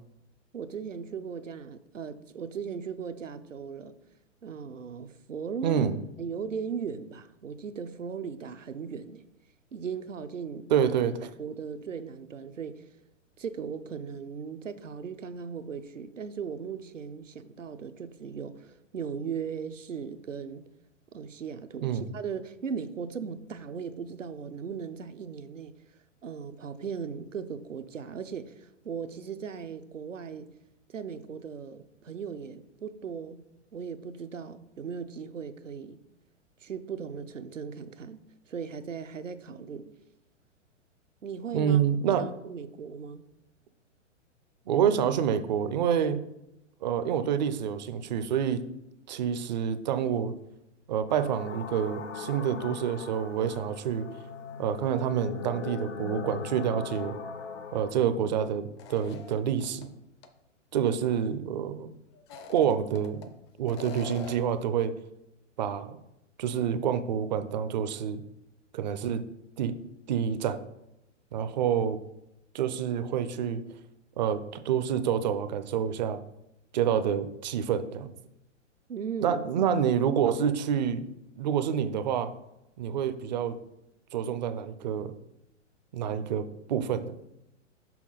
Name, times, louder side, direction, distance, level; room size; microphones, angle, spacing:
voice 1, 0.5-4.0 4.4-5.8 6.2-9.2 9.7-10.6 11.4-12.9 13.4-20.6 21.1-25.7 26.2-30.5 30.9-33.4 33.7-36.0 36.6-38.2 38.5-39.9 41.2-41.8 42.2-43.2 78.9-79.7, right 6 dB, 80° right, 0.7 m, -38 dB
voice 2, 5.6-6.0 10.7-11.3 21.8-22.1 41.5-42.3 44.7-46.2 46.8-48.6 49.1-50.3 50.9-54.1 54.6-57.2 57.7-59.9 60.7-61.9 62.5-63.2 63.6-64.9 65.6-66.0 66.4-68.2 68.7-69.2 69.6-69.8 70.1-70.6 71.3-72.0 72.5-73.6 74.2-76.2 76.7-78.1 79.2-81.0 81.4-82.3 82.8-83.6 84.1-85.1 85.9-87.1, right 8 dB, 35° right, 0.5 m, -27 dB
sound 1, 51.1-57.9, left 6 dB, 70° left, 0.7 m, -40 dB
sound 2, 58.8-59.8 60.2-60.3 62.1-63.3 63.7-64.6, left 4 dB, 25° left, 0.4 m, -43 dB
5.9 x 5.7 x 3.9 m
figure-of-eight pair, 110°, 37 cm